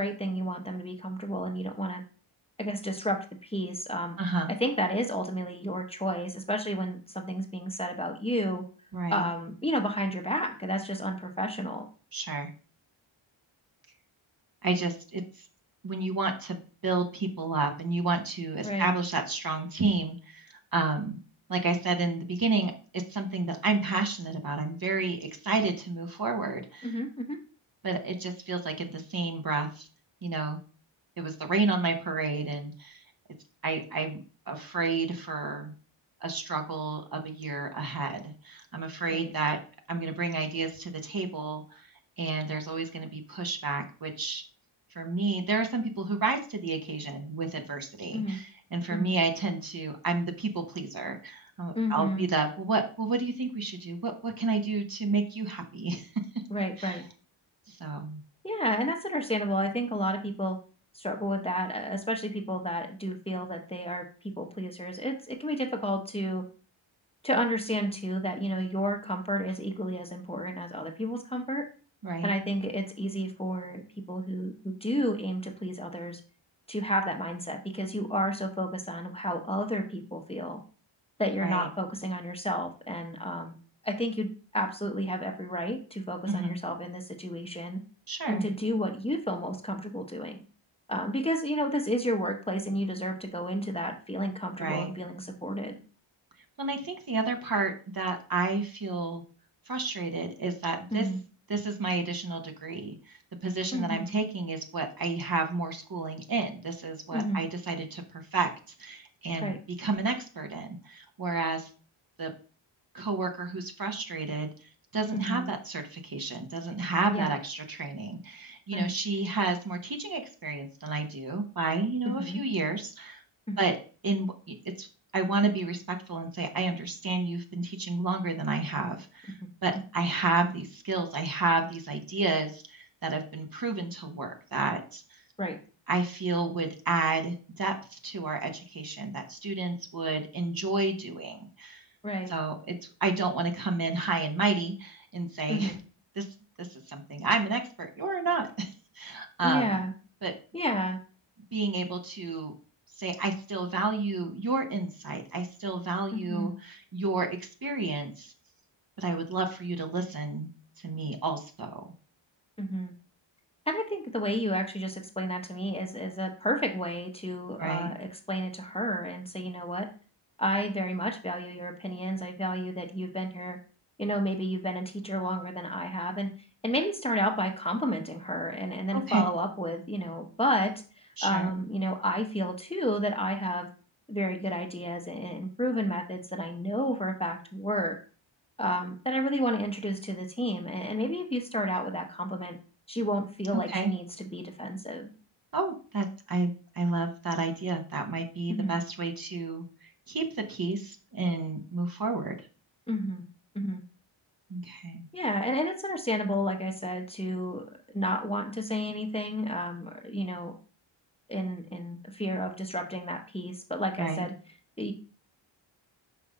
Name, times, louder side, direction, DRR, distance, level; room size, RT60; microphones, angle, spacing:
voice 1, 0.0-2.0 2.6-4.2 4.6-8.6 9.1-11.9 18.6-18.9 26.8-27.4 39.1-39.3 48.1-48.4 48.9-49.2 51.7-52.3 56.5-57.0 58.4-60.6 60.9-64.0 64.4-66.4 67.2-71.6 72.2-76.2 76.7-80.6 81.2-83.5 83.8-87.8 88.3-90.4 90.9-95.8 100.9-101.2 103.7-104.0 107.1-107.4 109.4-109.6 115.1-115.5 117.1-117.3 118.7-118.9 122.2-122.4 123.5-123.6 135.4-135.6 142.0-142.3 145.5-145.7 149.4-149.9 150.5-151.0 156.1-156.5 162.6-162.9 163.7-169.9 170.4-173.6 174.0-176.3 176.6-180.7 181.0-183.7 184.1-188.0 188.6-192.6 192.9-195.1 198.5-198.7 202.9-203.3 203.5-203.8 205.1-207.6 207.9-210.5 211.3-214.3 214.8-214.9, equal, 10° left, 4 dB, 1.0 m, -31 dB
voice 2, 4.2-4.5 8.9-9.3 12.1-12.5 14.6-15.2 15.8-21.2 21.5-27.0 27.8-29.9 30.2-30.6 31.2-33.0 33.6-35.7 36.2-39.6 39.9-41.9 42.2-44.4 44.9-56.1 56.8-57.0 57.7-58.2 72.0-72.3 81.4-81.7 86.3-86.6 88.1-88.5 94.6-94.9 96.6-99.2 99.7-101.1 101.5-108.5 108.8-111.7 112.2-112.3 112.9-114.5 114.9-123.2 123.6-123.7 124.0-124.9 125.1-135.0 135.9-141.8 142.3-145.7 146.2-146.3 146.6-149.8 150.2-150.3 151.5-152.5 153.0-158.3 159.0-160.5 160.8-161.8 167.6-167.9 178.9-179.2 181.2-181.5 193.5-193.9 195.5-202.3 204.5-205.1 214.0-214.2, right 3 dB, 45° right, 5 dB, 1.1 m, -31 dB
5.7 x 5.3 x 5.0 m, 0.37 s
wide cardioid pair, 120°, 48 cm